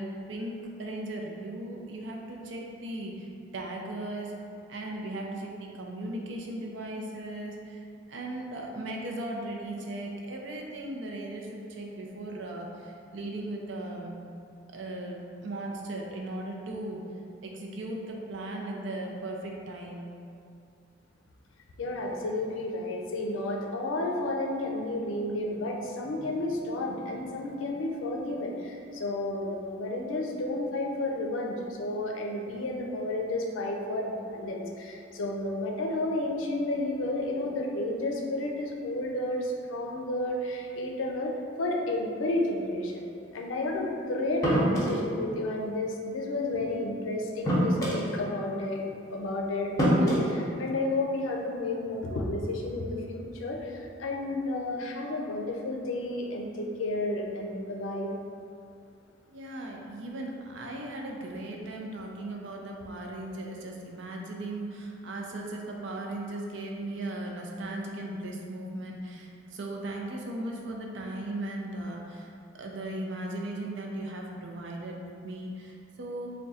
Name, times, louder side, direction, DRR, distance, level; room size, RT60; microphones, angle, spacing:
voice 1, 0.0-4.3 4.7-7.8 8.1-14.1 14.7-17.0 17.4-20.1 59.3-76.3, right 1 dB, 65° right, 0 dB, 0.5 m, -37 dB
voice 2, 21.8-43.1 43.3-58.1, left 2 dB, 80° left, 1 dB, 0.5 m, -32 dB
sound 1, 44.4-45.1 46.5-46.7 47.4-48.1 49.2-49.3 49.8-50.2, equal, 15° left, 0.8 m, -25 dB
3.6 x 2.2 x 4.0 m, 2.5 s
head